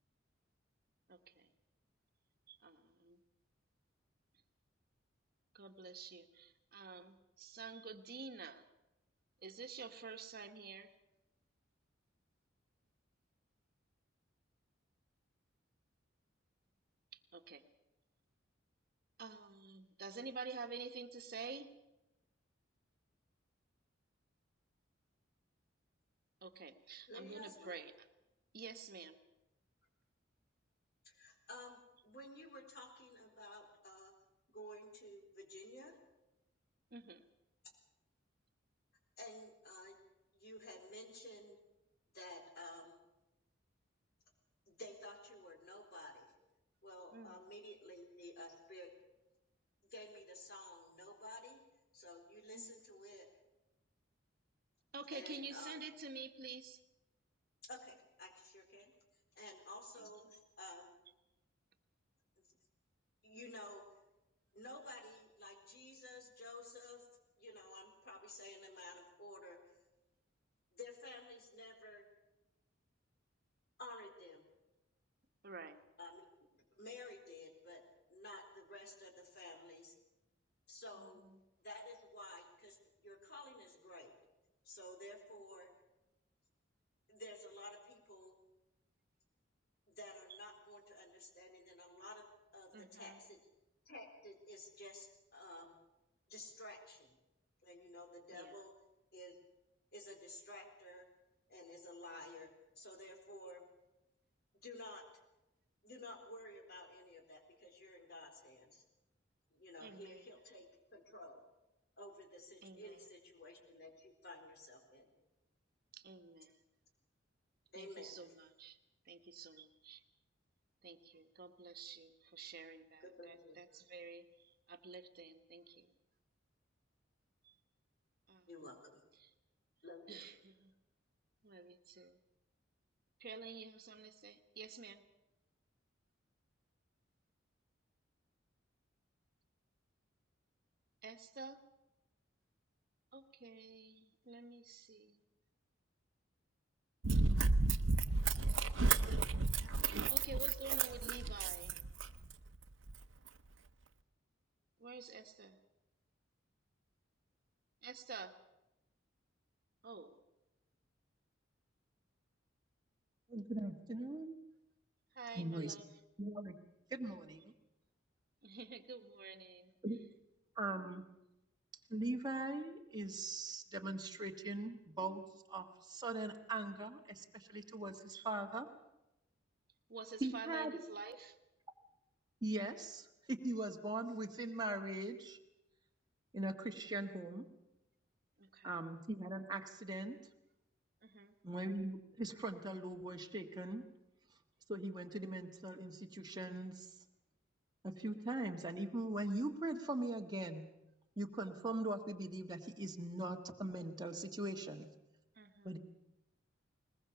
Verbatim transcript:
Okay. Um, God bless you. Um, Sangodina, is this your first time here? Okay. Um, does anybody have anything to say? Okay, I'm going to pray. Yes, ma'am. Um, when you were talking about uh, going to Virginia, mm-hmm. and uh, you had mentioned that um, they thought you were nobody. Well, mm-hmm. immediately the uh, Spirit gave me the song "Nobody," so you listen to it. Okay, and, can you send um, it to me, please? Okay, I sure can. And also, um, you know, nobody like Jesus, Joseph, you know, I'm probably saying them out of order, their families never honored them. Right. Um, Mary did, but not the rest of the families. So mm-hmm. that is why, because your calling is great. So therefore, there's a lot of people that are not going to understand it, and a lot of, of the mm-hmm. text, text is just um, distraction. And you know, the devil yeah. is is a distractor and is a liar. So therefore, do not do not worry about any of that, because you're in God's hands. You know, he, he'll take control over the situ- any situation that you find yourself in. Amen. Thank Amen. you so much. Thank you so much. Thank you. God bless you for sharing that. that that's very uplifting. Thank you. Um, You're welcome. Love you. Love you too. Carolyn, you have something to say? Yes, ma'am. Esther? Okay, let me see. Okay, what's going on with Levi? Where is Esther? Esther? Oh. Good afternoon. Hi, my love. Good morning. Good morning. Um, Levi is demonstrating bouts of sudden anger, especially towards his father. Was his he father had, in his life? Yes. He was born within marriage in a Christian home. Okay. Um, he had an accident mm-hmm. when his frontal lobe was shaken. So he went to the mental institutions a few times. And even when you prayed for me again, you confirmed what we believe, that he is not a mental situation. Mm-hmm. But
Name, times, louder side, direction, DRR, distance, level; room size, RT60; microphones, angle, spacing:
voice 1, 1.1-1.5 2.5-3.2 5.5-8.7 9.4-10.9 17.1-17.6 19.2-21.7 26.4-27.9 28.5-29.2 36.9-37.2 47.1-47.4 52.5-52.7 54.9-56.8 60.0-60.1 75.4-75.8 81.0-81.3 90.3-90.4 92.7-93.2 98.3-98.6 109.8-110.2 112.6-113.1 115.9-116.5 117.7-118.8 119.0-120.0 120.8-125.9 127.4-127.5 128.3-128.5 129.2-129.3 130.1-130.7 131.4-132.2 133.2-135.0 141.0-141.6 143.1-145.2 147.1-148.2 148.9-149.0 149.8-151.7 154.8-155.6 157.8-158.3 159.8-160.1 165.1-165.9 168.4-169.7 178.1-178.3 179.9-181.4 188.4-188.8 191.0-191.3 205.3-205.8, right 4 dB, 55° right, 7 dB, 1.4 m, -50 dB
voice 2, 27.1-27.8 31.0-34.1 34.5-35.9 39.2-40.0 40.3-41.6 42.1-43.0 44.7-46.3 46.8-48.9 49.8-51.6 51.9-53.3 55.1-55.8 57.6-58.9 59.3-60.9 62.4-62.5 63.2-63.8 64.5-67.1 67.4-69.6 70.7-72.0 73.8-74.5 76.0-76.2 76.8-77.8 78.1-79.9 80.7-81.2 81.6-84.1 84.6-85.7 87.1-88.3 89.9-92.2 92.5-93.4 93.9-95.8 96.3-97.2 97.6-98.7 99.1-99.4 99.9-101.1 101.5-103.6 104.5-105.0 105.8-108.8 109.5-111.4 112.0-115.1 117.7-118.3 123.0-123.6 128.5-129.0 129.8-130.3, left 1 dB, 55° left, 3 dB, 4.1 m, -53 dB
Run, 147.0-152.3 152.9-153.0, right 4 dB, 90° right, 0.8 m, -33 dB
voice 3, 163.3-164.3 165.3-165.7 166.2-166.5 166.9-167.5 169.8-170.0 170.6-171.1 171.9-175.2 175.5-178.7 180.2-180.7 182.4-185.4 186.3-187.4 188.6-190.2 191.4-193.8 194.7-196.9 197.8-200.7 201.2-204.9 205.6-205.8, right 2 dB, 20° right, 3 dB, 1.5 m, -41 dB
21.0 x 20.5 x 7.0 m, 0.93 s
head